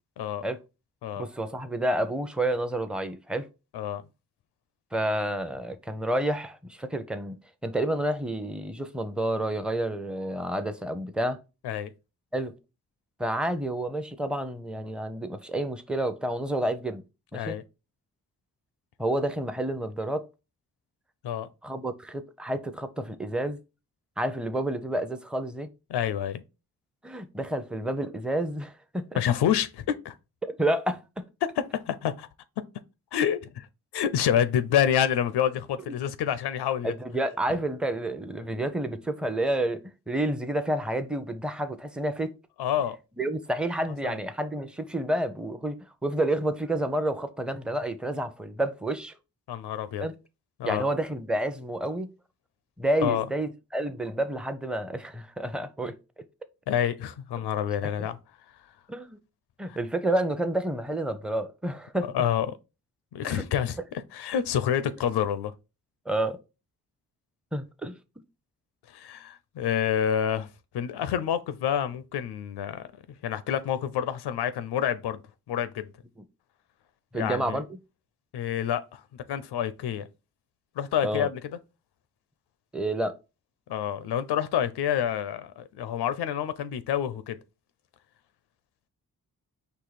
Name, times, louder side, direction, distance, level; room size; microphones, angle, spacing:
voice 1, 1.2-3.5 4.9-11.4 12.3-12.5 13.2-17.0 17.3-17.6 19.0-20.2 21.6-23.6 24.2-25.7 27.0-29.2 30.5-31.3 36.8-42.3 43.2-49.2 50.0-50.1 50.6-52.1 52.8-56.0 58.9-59.2 59.6-62.1 63.2-63.4 66.1-66.4 67.5-68.0 77.1-77.6 81.0-81.3 82.7-83.2, right 1 dB, ahead, 0.6 m, -29 dB
voice 2, 25.9-26.4 29.2-30.2 31.4-32.3 33.1-33.7 33.9-36.9 42.6-43.0 44.0-44.2 49.5-50.1 50.6-50.8 53.0-53.3 56.7-58.2 59.7-59.8 62.1-62.6 63.1-65.5 68.9-70.5 70.7-72.9 73.2-75.2 75.5-75.9 77.1-77.6 78.3-80.1 80.8-81.4 83.7-87.4, left 9 dB, 90° left, 0.5 m, -28 dB
4.6 x 2.8 x 4.0 m
cardioid pair, 45°, 39 cm